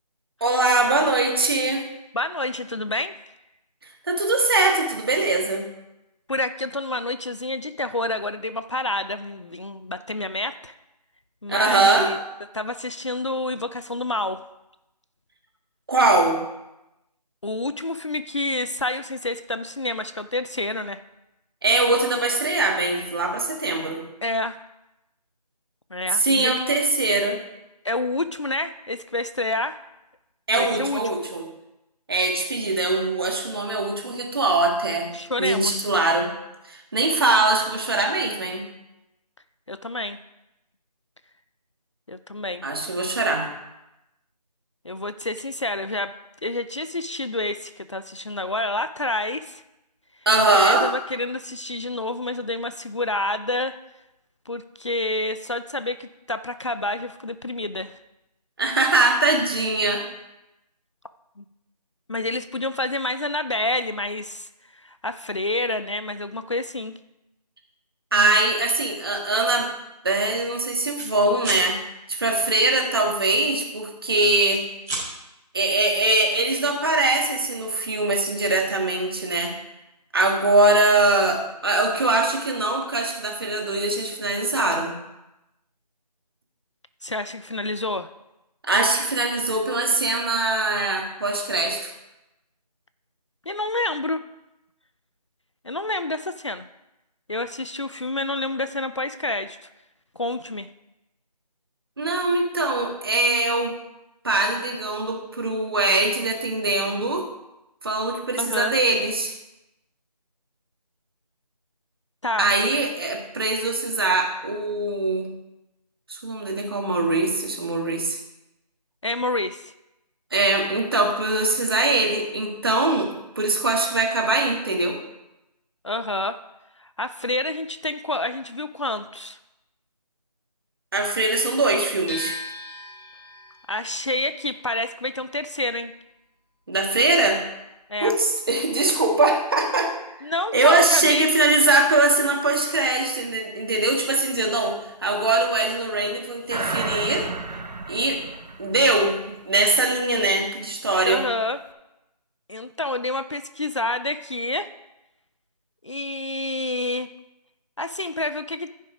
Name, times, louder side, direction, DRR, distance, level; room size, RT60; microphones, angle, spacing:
voice 1, 0.4-1.8 4.1-5.6 11.5-12.1 15.9-16.4 21.6-24.0 26.1-27.4 30.5-31.5 32.1-35.1 35.4-36.3 36.7-38.6 42.6-43.5 50.3-50.9 58.6-60.0 68.1-69.7 70.0-71.8 72.1-74.6 75.5-79.5 80.1-85.0 88.6-91.9 102.0-103.7 104.2-107.3 107.8-109.3 112.4-115.3 116.1-118.2 120.3-123.1 123.4-125.0 130.9-132.4 136.7-137.4 138.0-139.9 140.5-144.8 145.0-147.3 147.9-148.2 148.6-151.2, right 2 dB, 35° right, 2 dB, 1.8 m, -22 dB
voice 2, 2.1-3.2 6.3-10.7 11.4-12.2 12.5-14.4 17.4-21.0 24.2-24.6 25.9-26.5 27.8-29.8 30.6-31.0 35.1-35.9 39.7-40.2 42.1-42.7 44.8-46.2 46.4-49.6 50.5-53.8 54.5-58.0 61.4-61.5 62.1-66.9 87.0-88.1 93.5-94.2 95.6-96.7 97.3-99.6 100.2-100.7 108.4-108.7 112.2-112.5 119.0-119.7 125.8-126.4 126.8-129.4 133.7-135.9 137.9-138.1 140.2-141.3 151.0-151.6 152.5-154.7 155.8-157.1 157.8-158.7, left 2 dB, 45° left, 12 dB, 0.5 m, -28 dB
sound 1, 69.1-69.3 69.7-69.9 70.2-71.1 71.4-71.7 73.2-74.0 74.3-75.1, right 2 dB, 5° right, 0.8 m, -32 dB
sound 2, 132.1-138.1 138.4-139.7, left 1 dB, 20° left, 1.7 m, -40 dB
sound 3, 146.5-149.4 149.8-149.9, right 3 dB, 75° right, 1.1 m, -32 dB
14.0 x 5.9 x 4.9 m, 0.93 s
figure-of-eight pair, 170°, 21 cm